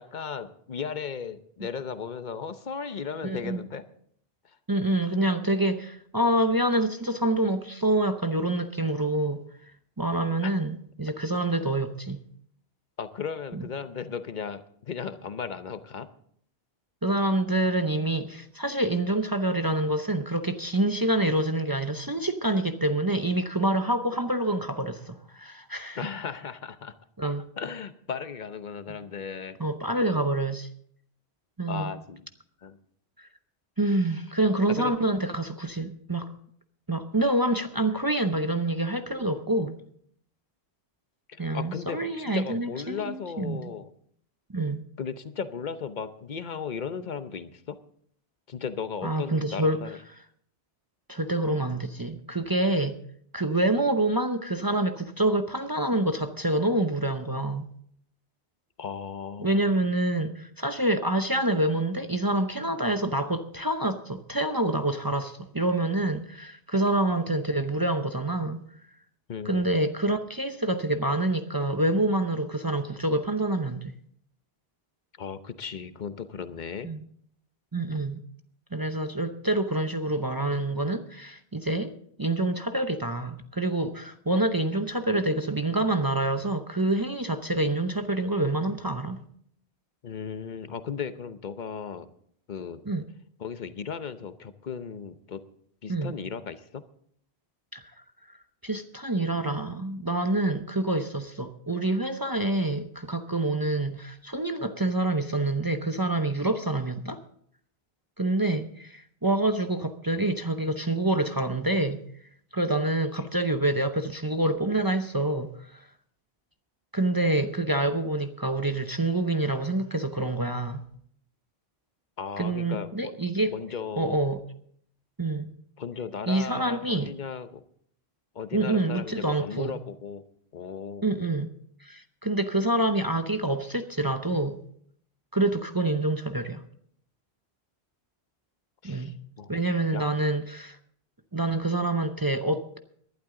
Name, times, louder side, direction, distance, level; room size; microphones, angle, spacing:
voice 1, 0.0-3.8 10.4-10.5 13.0-16.1 26.0-26.9 27.6-29.6 31.7-32.3 32.6-32.8 34.7-34.9 41.3-42.0 42.3-43.9 45.0-47.8 48.5-50.0 58.8-59.7 69.3-69.7 75.2-76.9 90.0-92.1 92.5-92.8 93.4-95.4 95.8-96.8 122.2-123.1 123.5-124.2 125.8-127.6 128.3-130.2 130.5-131.0 138.8-139.5 139.9-140.0, left 6 dB, 50° left, 0.9 m, -36 dB
voice 2, 3.2-3.6 4.7-9.4 10.0-12.2 13.5-13.6 17.0-26.0 27.2-27.4 29.6-30.7 31.6-31.9 33.2-33.3 33.8-36.3 36.9-39.8 41.4-43.6 44.5-44.8 49.0-49.8 51.1-53.0 53.3-57.7 59.4-68.6 69.4-73.9 76.8-77.0 77.7-78.2 78.7-81.9 82.2-89.2 92.9-93.0 95.9-96.1 97.7-97.8 98.6-107.2 108.2-112.0 112.5-115.8 116.9-120.8 122.4-123.6 124.0-124.4 125.2-125.5 126.3-127.1 128.5-129.8 131.0-131.5 131.8-134.6 135.3-136.6 138.8-139.2 139.5-140.8 141.3-142.8, right 2 dB, 25° right, 0.6 m, -27 dB
19.0 x 12.0 x 3.8 m
omnidirectional pair, 1.1 m